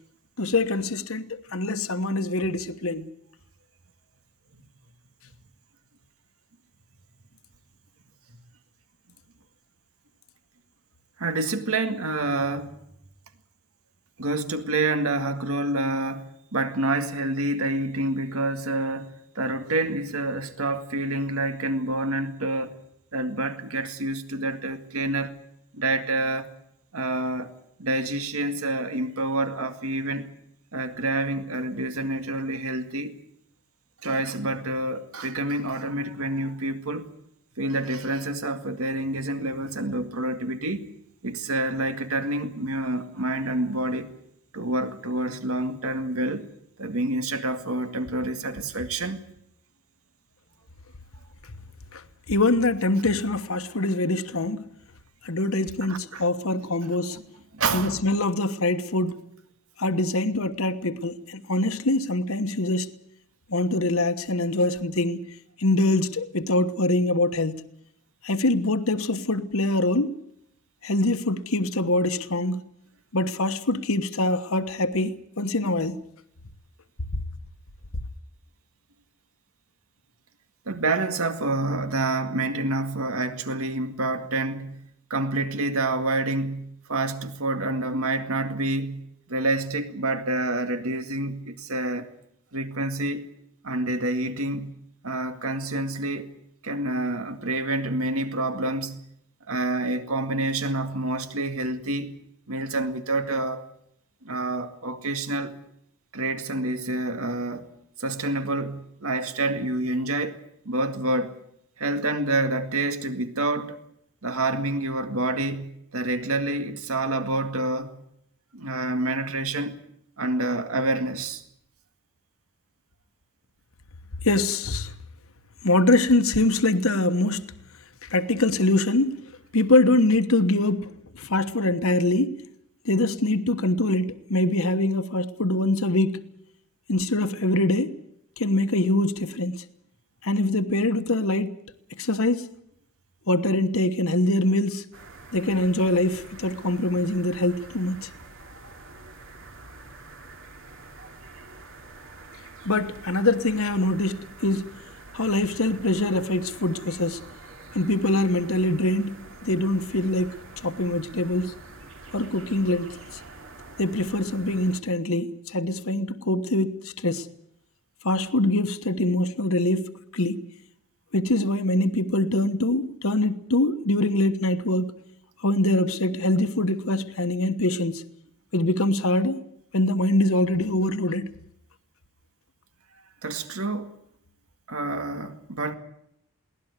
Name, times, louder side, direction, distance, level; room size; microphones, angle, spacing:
voice 1, 0.4-3.1 51.9-52.0 52.3-54.7 55.2-57.2 57.7-59.2 59.8-63.0 63.5-65.3 65.6-67.6 68.2-70.1 70.8-72.7 73.1-76.0 124.2-124.9 125.6-127.5 128.0-129.1 129.5-132.4 132.8-136.3 136.9-138.0 138.4-139.6 140.2-141.5 141.9-142.4 143.3-144.8 145.3-148.1 152.6-154.8 155.1-157.2 157.7-161.6 162.1-163.2 163.8-167.3 168.0-170.5 171.1-175.0 175.4-178.0 178.5-179.4 179.7-181.3, left 2 dB, 75° left, 1.3 m, -24 dB
voice 2, 11.2-12.8 14.2-22.7 23.1-25.4 25.7-26.5 26.9-27.5 27.8-30.3 30.7-33.2 34.0-37.1 37.6-40.8 41.2-44.1 44.5-46.5 46.8-49.2 55.9-56.2 57.5-58.0 80.7-84.8 85.1-92.1 92.5-93.3 93.6-94.7 95.0-96.3 96.6-99.0 99.5-102.1 102.5-103.6 104.2-105.6 106.1-107.7 108.0-110.4 110.7-111.3 111.8-113.8 114.2-117.9 118.5-119.7 120.2-121.4 183.2-183.9 184.7-185.8, right 2 dB, 80° right, 2.0 m, -28 dB
sound 1, 144.9-164.8, right 3 dB, 65° right, 2.7 m, -46 dB
23.0 x 18.0 x 8.2 m
head